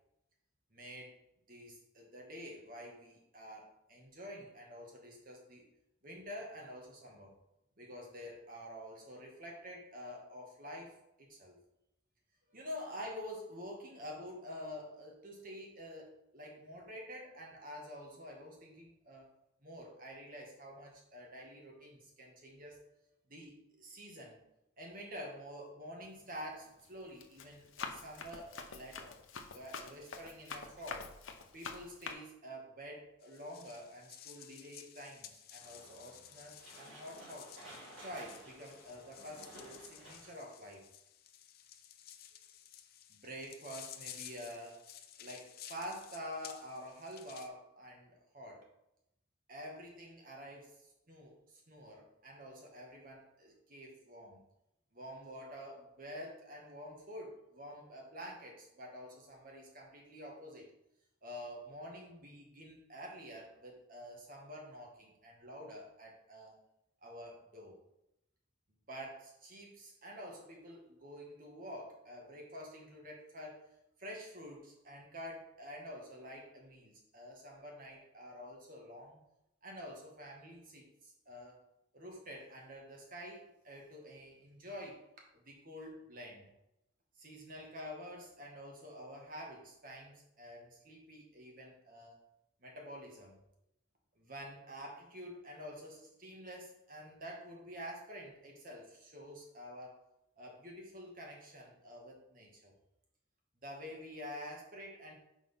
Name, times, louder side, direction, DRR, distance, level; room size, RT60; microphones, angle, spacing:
voice 1, 0.7-1.1 1.5-5.6 6.0-7.3 7.8-11.5 12.5-19.3 19.6-24.4 24.8-31.1 31.5-37.5 38.0-40.8 43.1-44.8 45.2-48.7 49.5-54.4 54.9-60.7 61.2-66.6 67.0-67.8 68.9-73.7 74.0-79.2 79.6-81.6 81.9-85.0 85.3-86.5 87.2-92.2 92.6-93.4 94.1-100.0 100.4-102.7 103.6-105.1, equal, 45° right, 0 dB, 1.8 m, -48 dB
Run, 26.0-26.4 26.9-32.1, left 5 dB, 80° left, 0.8 m, -46 dB
sound 1, 33.2-47.5, left 10 dB, 50° left, 0.6 m, -54 dB
sound 2, 35.6-40.3, right 1 dB, 70° right, 2.2 m, -55 dB
6.3 x 4.6 x 5.6 m, 0.85 s
head